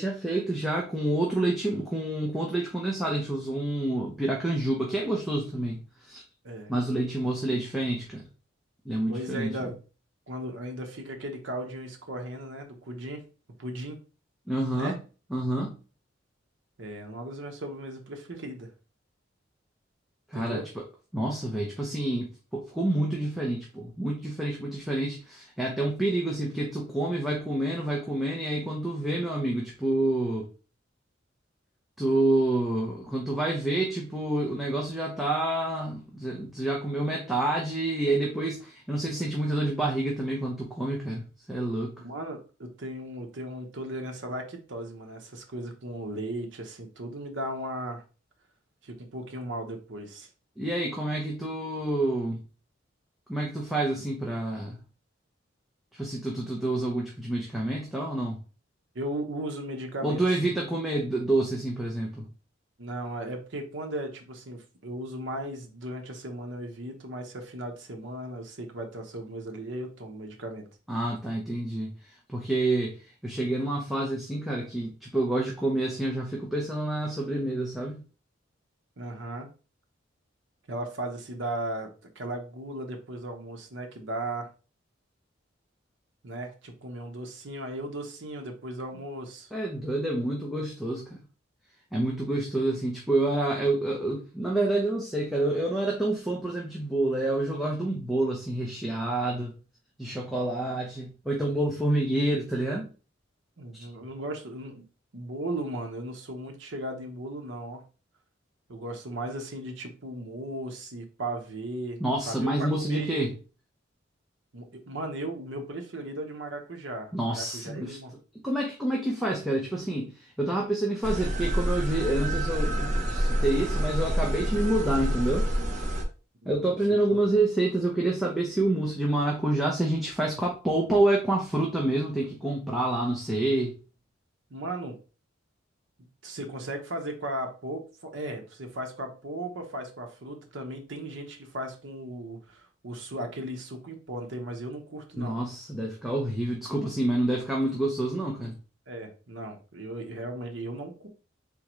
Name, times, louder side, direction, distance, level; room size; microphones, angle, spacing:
voice 1, 0.0-6.2 6.7-8.3 8.9-9.5 14.5-15.0 15.3-15.7 20.3-20.8 21.1-30.5 32.0-42.0 50.6-52.4 53.3-54.8 55.9-58.4 60.0-62.3 70.9-71.9 72.3-72.9 73.2-78.0 89.5-91.2 91.9-99.6 100.0-102.9 103.7-103.8 112.0-113.3 117.1-118.0 118.4-125.5 126.5-133.8 145.2-148.6, right 1 dB, ahead, 0.6 m, -28 dB
voice 2, 9.1-9.7 10.3-13.2 13.6-14.0 14.7-15.0 16.8-18.7 20.3-20.7 42.0-48.0 48.8-50.3 58.9-60.5 62.8-70.6 79.0-79.5 80.7-84.5 86.2-89.5 103.6-104.8 105.1-107.8 108.7-112.0 112.3-113.3 114.5-118.1 126.4-126.8 127.2-127.3 134.5-135.0 136.0-145.4 148.9-151.1, right 1 dB, 75° right, 0.9 m, -36 dB
sound 1, 121.0-126.0, equal, 40° right, 0.8 m, -27 dB
3.7 x 3.4 x 3.0 m
head